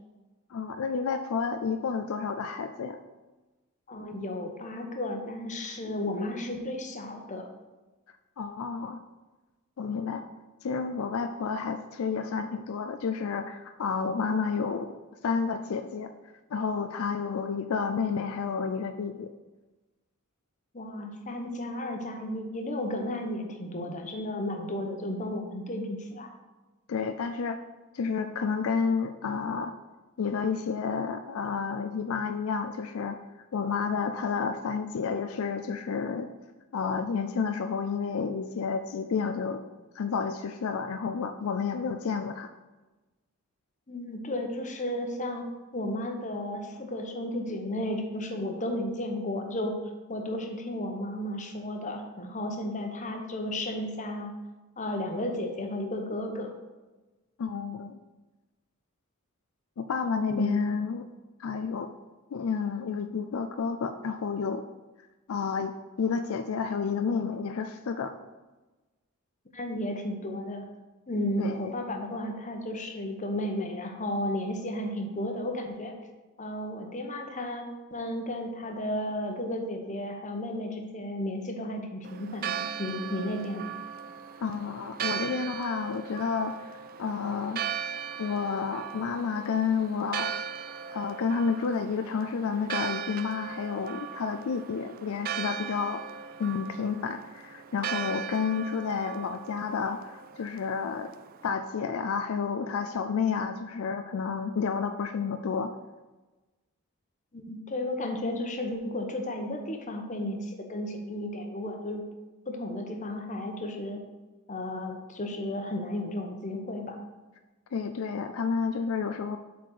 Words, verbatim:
哦，那你外婆一共有多少个孩子呀？嗯，有八个，但是我妈是最小的。哦，我明白。其实我外婆孩子其实也算挺多的，就是啊、我妈妈有三个姐姐，然后她有一个妹妹，还有一个弟弟。哇，三加二加一，六个，那也挺多的，真的蛮多的，就跟我们对比起来。对，但是就是可能跟呃你的一些呃姨妈一样，就是我妈的她的三姐也是就是呃年轻的时候因为一些疾病就很早就去世了，然后我我们也没有见过她。嗯，对，就是像我妈的四个兄弟姐妹，就是我都没见过，就我都是听我妈妈说的。然后现在她就剩下呃两个姐姐和一个哥哥。嗯，我爸爸那边嗯，还有嗯有一个哥哥，然后有啊、呃一个姐姐，还有一个妹妹，也是四个。那也挺多的。嗯，对。我爸爸的话，他就是一个妹妹，然后联系还挺多的。我感觉，呃，我爹妈他们跟他的哥哥姐姐还有妹妹这些联系都还挺频繁的。你你那边呢？啊、我这边的话，我觉得，呃，我妈妈跟我，呃，跟他们住在一个城市的那个姨妈，还有她的弟弟联系的比较，嗯，频繁。然后跟住在老家的，就是大姐呀，还有她小妹啊，就是可能聊的不是那么多。嗯，对，我感觉就是如果住在一个地方会联系的更紧密一点，如果就是不同的地方还就是呃就是很难有这种机会吧。对对，他们就是有时候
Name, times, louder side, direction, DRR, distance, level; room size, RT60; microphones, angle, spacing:
voice 1, 0.5-3.0 8.4-9.0 9.8-10.2 10.6-14.9 15.2-16.1 16.5-19.3 26.9-27.6 27.9-29.7 30.2-33.2 33.5-36.3 36.7-39.6 39.9-42.5 57.4-58.0 59.8-61.1 61.4-61.9 62.3-64.6 65.3-65.7 66.0-68.1 71.4-71.6 84.4-86.5 87.0-87.6 88.2-90.4 90.9-96.0 96.4-101.1 101.4-105.7 117.7-119.4, left 5 dB, 75° left, 8 dB, 0.4 m, -30 dB
voice 2, 3.9-7.5 20.7-26.3 43.9-45.5 45.7-49.7 50.1-54.3 54.8-56.5 60.2-60.6 69.5-70.6 71.1-75.9 76.4-83.7 107.3-112.0 112.5-114.0 114.5-117.0, left 1 dB, 35° left, 3 dB, 1.0 m, -33 dB
Church bell, 82.0-101.5, right 8 dB, 40° right, 0.3 m, -38 dB
7.6 x 4.2 x 6.4 m, 1.2 s
head